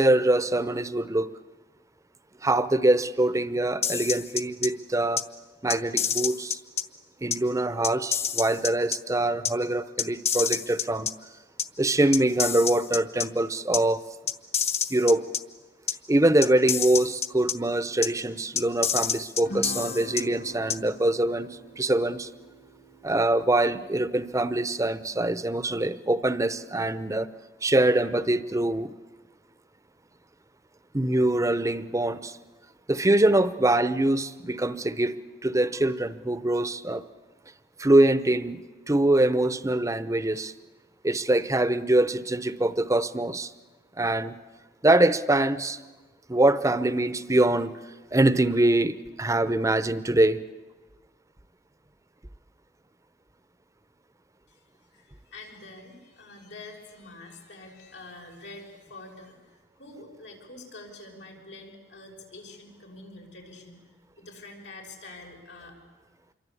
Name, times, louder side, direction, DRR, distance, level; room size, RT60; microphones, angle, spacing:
voice 1, 0.0-1.3 2.4-5.2 5.6-6.6 7.2-11.1 11.8-14.0 14.9-15.2 16.1-22.3 23.0-27.3 27.6-28.9 30.9-32.4 32.9-37.0 37.8-38.6 38.9-40.5 41.0-43.5 44.0-44.4 44.8-45.8 46.3-47.8 48.1-50.4, right 1 dB, 20° right, 14 dB, 0.8 m, -24 dB
sound 1, 3.8-4.7 5.2-5.3 5.7-6.8 7.3-7.4 7.8-9.0 9.5-9.6 10.0-11.1 11.6-11.7 12.1-13.3 13.7-13.8 14.3-15.4 15.9-16.0 16.4-17.5 18.0-18.1 18.6-20.2 20.7-20.8, left 8 dB, 35° left, 1.2 m, -27 dB
Guitar, 19.4-24.1, equal, 60° left, 2.4 m, -42 dB
voice 2, 54.9-63.8 64.2-65.8, left 2 dB, 85° left, 1 dB, 6.3 m, -46 dB
26.5 x 23.0 x 8.6 m, 1.3 s
head